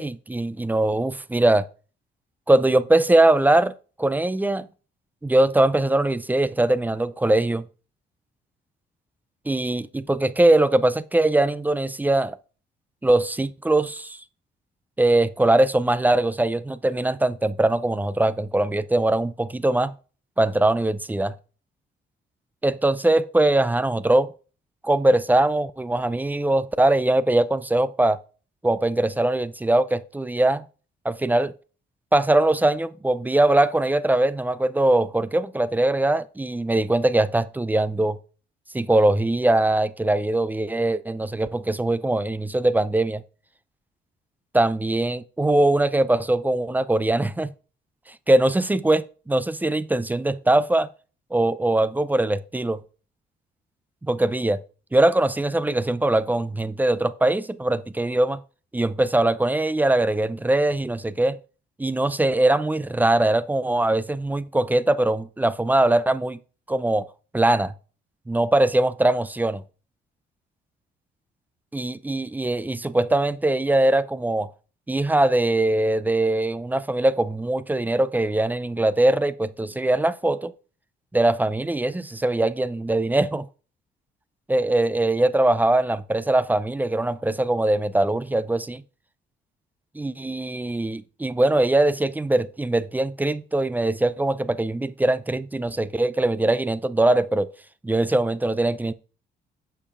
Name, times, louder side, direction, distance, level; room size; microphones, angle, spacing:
voice 1, 0.0-1.7 2.5-3.7 4.0-4.7 5.2-7.6 9.5-12.4 13.0-14.2 15.0-19.9 20.4-21.3 22.6-24.3 24.8-28.2 28.6-30.6 31.0-31.5 32.1-38.2 38.7-43.2 44.5-47.5 48.3-50.9 51.3-52.8 54.1-54.6 54.9-58.4 58.7-61.4 61.8-66.4 66.7-67.1 67.3-67.7 68.3-69.6 71.7-74.5 74.9-80.5 81.1-83.5 84.5-88.8 90.0-97.5 97.8-98.9, right 2 dB, 10° right, 0.3 m, -21 dB
8.7 x 6.6 x 2.4 m
cardioid pair, 90°, 20 cm